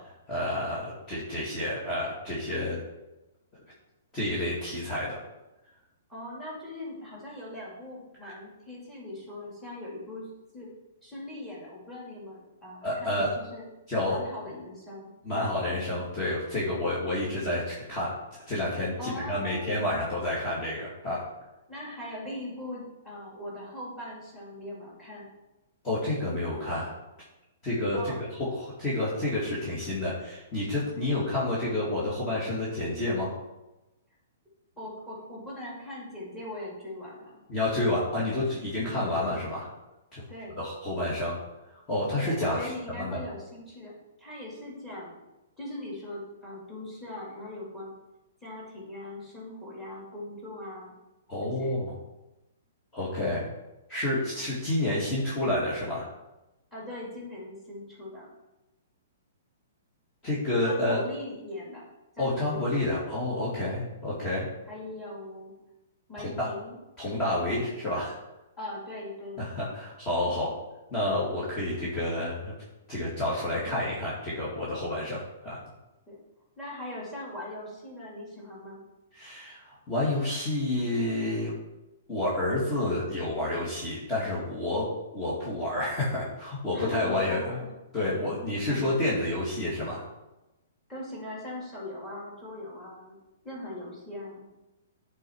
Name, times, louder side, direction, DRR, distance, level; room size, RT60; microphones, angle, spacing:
voice 1, 0.3-2.8 4.1-5.2 12.8-13.3 13.9-14.2 15.2-18.1 18.5-21.2 25.8-26.9 27.6-28.1 28.4-33.3 37.5-39.7 40.1-40.2 40.6-41.4 41.7-43.2 51.3-51.9 52.9-53.5 53.9-56.1 60.2-61.0 62.2-64.5 66.2-66.5 67.0-68.2 69.4-70.5 70.9-72.5 72.9-75.6 79.1-81.5 82.1-87.6 87.9-90.0, left 1 dB, 20° left, -8 dB, 2.0 m, -29 dB
voice 2, 6.1-10.3 10.5-10.7 11.0-13.6 14.0-15.1 19.0-19.8 21.7-25.3 27.9-28.2 34.8-37.4 40.3-40.6 42.2-45.2 45.6-47.9 48.4-50.9 51.4-51.8 56.7-58.3 60.7-61.9 62.1-62.8 64.7-65.5 66.1-66.8 68.6-69.5 76.1-76.2 76.6-78.8 86.7-87.7 88.7-89.0 90.9-93.2 93.4-94.5, left 1 dB, 5° left, -5 dB, 2.8 m, -40 dB
8.9 x 4.1 x 4.6 m, 1.0 s
hypercardioid pair, 150°, 0 cm